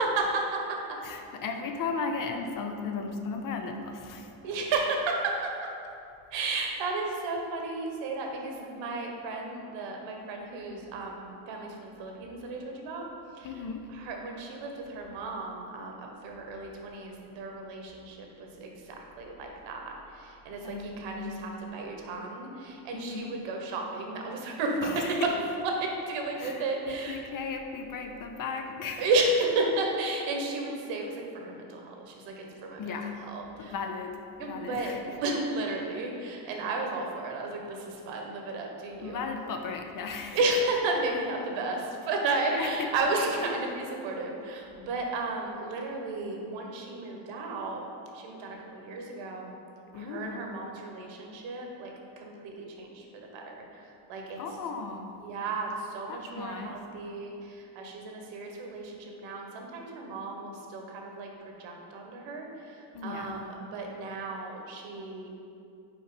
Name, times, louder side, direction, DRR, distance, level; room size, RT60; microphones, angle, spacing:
voice 1, 0.0-1.0 4.4-5.5 6.3-13.0 13.3-13.5 13.9-25.0 25.8-27.2 29.0-33.7 34.4-39.2 40.3-47.8 48.1-49.5 49.9-51.9 52.2-54.4 55.2-65.3, right 2 dB, 65° right, 1 dB, 1.2 m, -33 dB
voice 2, 1.0-4.3 13.4-13.9 20.6-21.4 22.9-23.4 24.8-25.3 26.4-29.1 32.8-33.2 33.6-35.0 39.0-40.4 42.5-42.9 49.9-50.5 54.4-55.1 56.1-56.8 62.9-63.5, left 4 dB, 45° left, 5 dB, 0.6 m, -36 dB
5.4 x 4.4 x 5.0 m, 2.6 s
cardioid pair, 110°, 48 cm